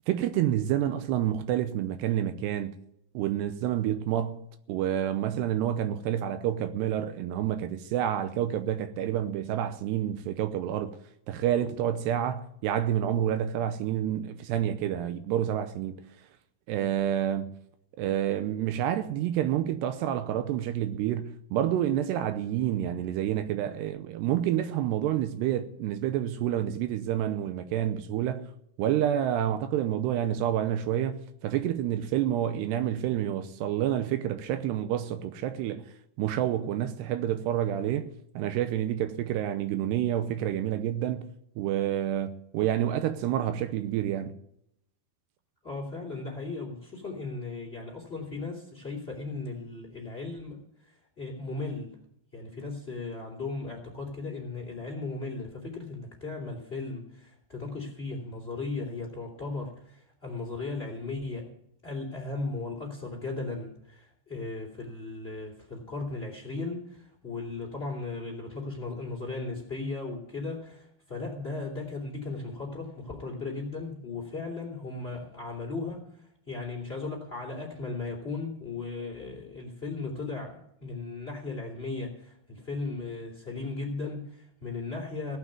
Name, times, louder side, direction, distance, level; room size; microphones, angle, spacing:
voice 1, 0.1-2.8 3.1-11.0 11.3-16.0 16.7-17.5 18.0-28.5 28.8-35.9 36.2-38.1 38.4-41.3 41.6-44.3, right 11 dB, 80° right, 2.9 m, -28 dB
voice 2, 45.6-52.0 52.3-61.5 61.8-85.4, left 3 dB, 15° left, 2.7 m, -36 dB
17.5 x 5.9 x 9.3 m
omnidirectional pair, 4.9 m